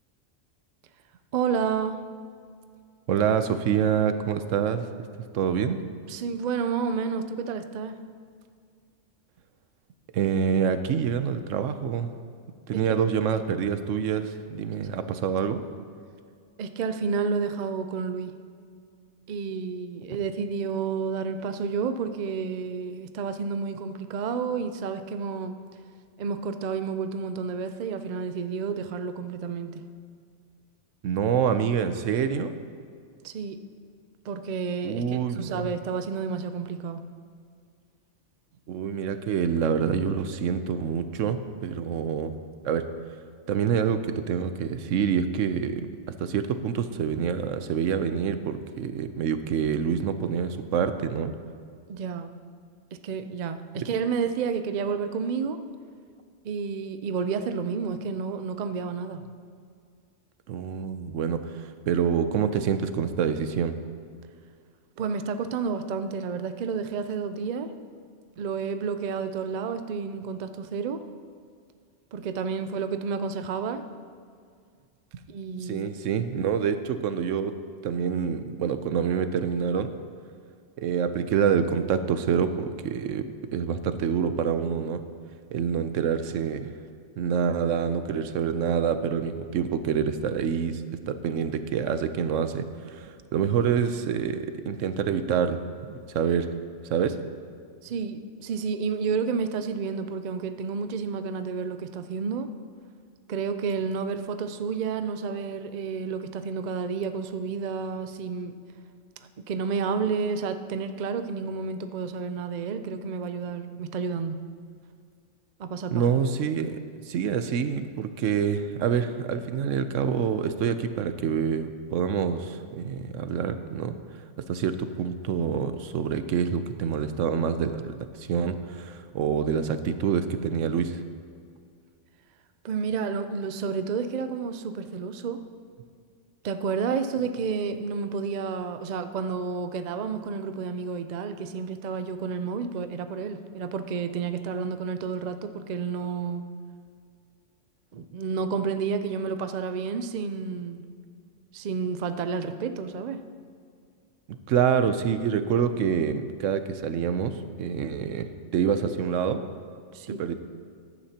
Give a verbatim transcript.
Hola, Hola Sofía, ¿cómo estás? ¿Estás todo bien? sí, bueno, más o menos, ¿tú qué tal estás? Eh, aquí llegando del trabajo, Es tenía que, dos llamadas perdidas tuyas. Dime, ¿ha pasado algo? es que al final lo he dejado con Luis y he decidido dar el paso yo porque estaba siendo muy complicado y sabes que hemos, hemos cortado y hemos vuelto un montón de veces y al final he decidido dejarlo completamente. No, amiga, ¿en serio? Sí, porque es que Uy, tú sabes, no. estaba siendo demasiado complicado. Uy, mira que la verdad yo lo siento mucho, pero a ver, también hay algo que te tengo que decir y es que hasta cierto punto se venía, se veía venir porque medio que Luis no ponía de su parte, ¿no? Ya, es que ya, es que él me decía que quería volver conmigo y, y volví a hacer lo mismo, es que no, no cambiaba nada. Oh, bueno, pero ¿cómo te sientes con esta decisión? Pues me está costando bastante. La verdad es que lo dejé hace dos días. Lo he bloqueado de todos lados. Estoy en contacto cero. Porque también fue lo que tú me aconsejabas. Y Sí, sí, no, de hecho cuando yo también, bueno, cuando a mí me terminaron, eh, apliqué la del contacto cero porque es bastante duro para uno, ¿no? El no enterarse nada, no querer saber nada, pero al mismo tiempo querer estar ahí, estar pendiente qué hace, qué no hace. Lo mejor es eh, intentar evitar saber, ¿sabes? sí, sí, sí. Y yo creo que me está sirviendo. Porque aunque tengo muchísimas ganas de ver lo que está haciendo, creo que el no ver fotos suyas, no saber eh, lo que está haciendo cada día con su vida, sin que no me hable, o sea, tener claro que en ningún momento puedo saber nada de él, creo que me va a ayudar, me está ayudando a pasar página. No, sigue, sigue así, porque, a ver, al final y al cabo estoy aquí para que podamos eh, hablar, ¿no? Hasta cierto punto sobre qué es lo que te molestaba más de la redacción o de las actitudes que tenía Luis. Pues mira, lo, lo- sobre todo es que era como súper celoso. ¿Te acuerdas esto de que no me podía, o sea, cuando quedábamos con el grupo de amigos y tal, que siempre estaba yo con el móvil, pues era por él, era porque tenía que estar hablando con él todo el rato porque él no, no comprendía que yo me lo pasara bien sin, sin faltarle al respeto, ¿sabes? Claro, sí, recuerdo que cada que salíamos eh, te ibas hacia un lado, te Sí. perdí.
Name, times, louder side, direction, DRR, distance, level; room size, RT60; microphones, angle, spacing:
voice 1, 1.3-2.0 6.1-8.0 12.7-13.0 15.0-15.2 16.6-18.4 19.3-25.6 26.2-29.9 33.2-33.6 34.2-35.0 35.3-37.0 51.9-52.3 52.9-55.6 56.4-59.2 65.0-67.7 68.4-71.0 72.1-73.8 75.3-75.9 97.8-102.5 103.3-108.6 109.4-114.4 115.6-116.1 132.6-135.5 136.4-146.5 147.9-150.8 151.5-153.2 159.9-160.2, right 5 dB, 55° right, 9 dB, 0.5 m, -30 dB
voice 2, 3.1-4.9 5.3-5.8 10.1-12.1 12.7-15.6 31.0-32.5 34.8-35.7 38.7-42.3 42.6-42.9 43.5-45.9 46.2-51.3 60.5-63.8 75.6-77.6 77.8-79.9 80.8-85.0 85.5-86.8 87.2-90.8 91.1-96.5 96.9-97.2 115.9-116.8 117.0-124.0 124.4-131.0 154.3-159.4 160.2-160.3, right 7 dB, 90° right, 10 dB, 1.0 m, -26 dB
14.5 x 11.0 x 2.8 m, 2.2 s
omnidirectional pair, 1.3 m